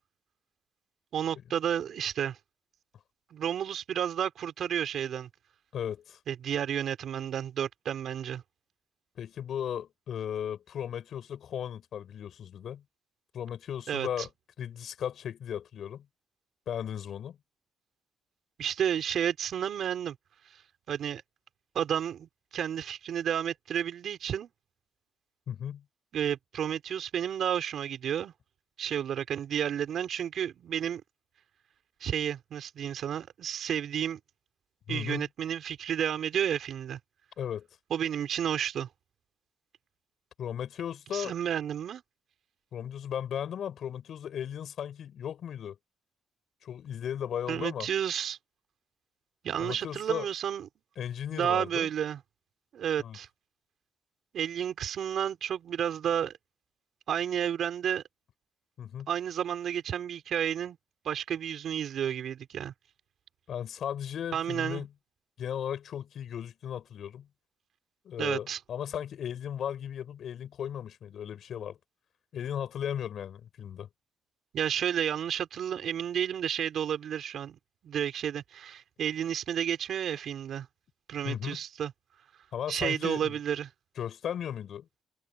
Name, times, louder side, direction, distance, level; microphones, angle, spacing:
voice 1, 1.1-2.4 3.3-5.3 6.3-8.4 13.9-14.3 18.6-20.2 20.5-20.6 20.9-21.2 21.7-24.5 26.1-28.3 28.8-31.0 32.0-34.2 34.9-37.0 37.9-38.9 41.1-42.0 47.5-48.4 49.4-50.7 51.3-52.2 52.7-53.3 54.3-56.3 57.1-58.0 59.1-60.8 61.0-62.7 64.3-64.8 68.2-68.6 74.5-77.6 77.8-80.7 81.1-81.9 82.7-83.7, right 9 dB, 65° right, 4.4 m, -31 dB
voice 2, 5.7-6.2 9.2-12.8 13.3-14.3 14.6-16.1 16.7-17.4 25.5-25.8 34.9-35.3 37.4-37.7 40.4-41.3 42.7-45.8 46.6-47.9 49.6-50.3 51.0-51.9 53.0-53.2 58.8-59.1 63.5-64.9 65.4-67.3 68.0-71.8 72.3-73.9 81.2-81.6 82.5-83.4 84.0-84.9, left 9 dB, 65° left, 7.2 m, -36 dB
cardioid pair, 90°, 0 cm